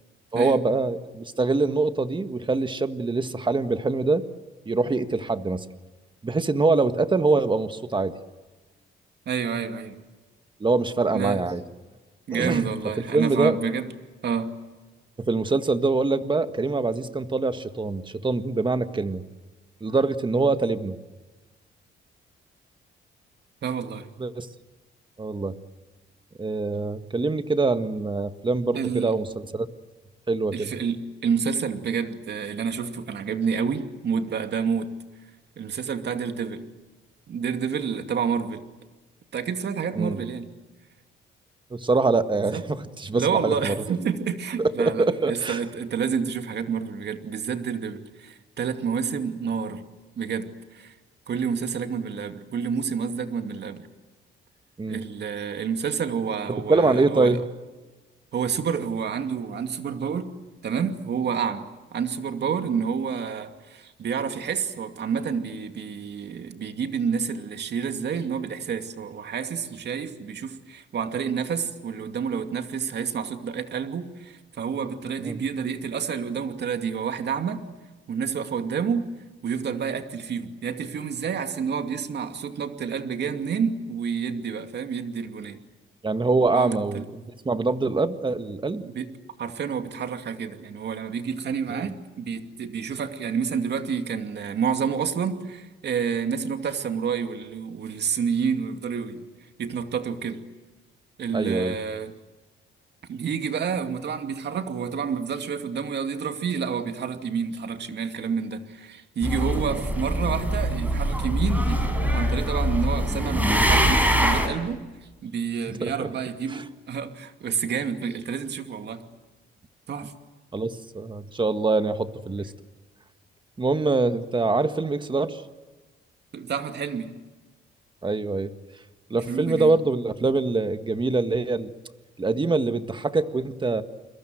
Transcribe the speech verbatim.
هو ايوه. بقى بيستغل النقطة دي ويخلي الشاب اللي لسه حالم بالحلم ده يروح يقتل حد مثلا، بحيث ان هو لو اتقتل هو يبقى مبسوط عادي، ايوه ايوه ايوه. اللي هو مش فارقة معايا لا، عادي. جامد ففي والله، انا الفيلم فاهم ده، بجد. اه. ففي المسلسل ده بقول لك بقى كريم عبد العزيز كان طالع الشيطان، شيطان بمعنى الكلمة، لدرجة ان هو قتل ابنه. لا والله. بس اه والله. آه كلمني كده عن افلام برضو كده او ال... مسلسلات حلوة الف... كده. ال- المسلسل بجد اللي انا شفته كان عجبني قوي موت بقى، ده موت. المسلسل بتاع دير ديفل. دير ديفل تبع مارفل. انت اكيد سمعت حاجات مارفل مم. يعني. الصراحة لا يعني صح. ما كنتش لا بسمع والله. حاجات مارفل. لا لا، بس انت أنت لازم تشوف حاجات مارفل بجد، بالذات دير ديفل. ثلاث مواسم نار بجد. كل مسلسل اجمد من اللي قبله، كل موسم قصدي اجمد من اللي قبله. مم. ال- المسلسل هو هو بتتكلم عن ايه هو طيب؟ هو سوبر، هو عنده عنده سوبر باور، تمام. هو اعمى، عنده سوبر باور ان هو بيعرف يحس. هو عامة بي بي بيجيب الناس الشريرة ازاي، ان هو بالاحساس، هو هو حاسس وشايف وبيشوف. وعن طريق النفس، واللي قدامه لو اتنفس هيسمع صوت دقات قلبه. فهو بالطريقة دي مم. بيقدر يقتل اصلا اللي قدامه بالطريقة دي. هو واحد اعمى والناس واقفة قدامه، ويفضل بقى يقتل فيهم، يقتل فيهم ازاي؟ على ان هو بيسمع صوت نبض القلب جاي منين، ويدي بقى فاهم، يدي البنيه. يعني هو هو اعمى بالتالي وبيسمع بنبض القلب القلب؟ بي- حرفيا هو بيتحرك على كده يعني. هو لما بيجي يتخانق مم. معاك بيت- بيشوفك يعني. مثلا دلوقتي كان معظمه اصلا آه، الناس اللي هو بتاع الساموراي وال- والصينيين، ويفضلوا يتنططوا وكده. ال- ايوه ايوه. آه، بيجي بقى، هم طبعا بيتحركوا، هو طبعا ما بيفضلش واقف قدامه يقعد يضرب فيه، لا هو بيتحرك يمين، بيتحرك شمال، كلام من ده. يجي هو في مره واحده يتحرك يمين، عن طريق طبعا ان هو سامع نبضات قلبه. بي- بيعرف بقى يجيبه. بس جامد، انت لازم تشوفه والله، تحفة. خلاص ان شاء الله يعني احطه في الليست. المهم انت عارف فيلم اكس لارج؟ بتاع أحمد حلمي. ايوه ايوه. لا الفيلم ده الفيلم ده برضه من جامد. الافلام الجميله اللي هي القديمه اللي بتضحكك وانت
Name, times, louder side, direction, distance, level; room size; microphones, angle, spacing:
voice 1, 0.3-4.2 4.6-5.6 6.2-8.1 10.6-11.6 12.3-12.7 13.1-13.5 15.2-19.2 19.8-20.9 24.2-24.5 25.2-25.5 26.4-29.7 30.3-30.7 39.9-40.2 41.7-43.7 44.6-45.6 54.8-55.0 56.5-57.4 75.2-75.4 86.0-88.8 91.7-91.9 101.3-101.7 115.7-116.1 116.5-116.6 120.5-122.5 123.6-125.4 128.0-128.5 129.1-131.7 132.2-133.8, right 3 dB, 25° right, 1.7 m, -24 dB
voice 2, 9.3-10.0 11.1-11.4 12.3-13.9 14.2-14.6 23.6-24.1 26.7-26.8 28.7-29.1 30.5-34.9 35.6-36.7 37.3-38.7 39.3-40.5 42.5-42.6 43.1-49.8 50.2-50.9 51.3-53.9 54.9-57.4 58.3-60.3 60.6-77.6 78.1-79.1 79.4-85.6 86.5-87.1 88.8-89.1 89.4-99.3 99.6-100.4 101.2-102.1 103.1-114.8 115.2-119.1 119.9-120.1 126.3-127.2 129.3-129.7, right 6 dB, 60° right, 2.5 m, -29 dB
sound 1, 109.2-114.5, equal, 10° right, 6.2 m, -23 dB
29.5 x 22.0 x 7.8 m
cardioid pair, 90°, 20 cm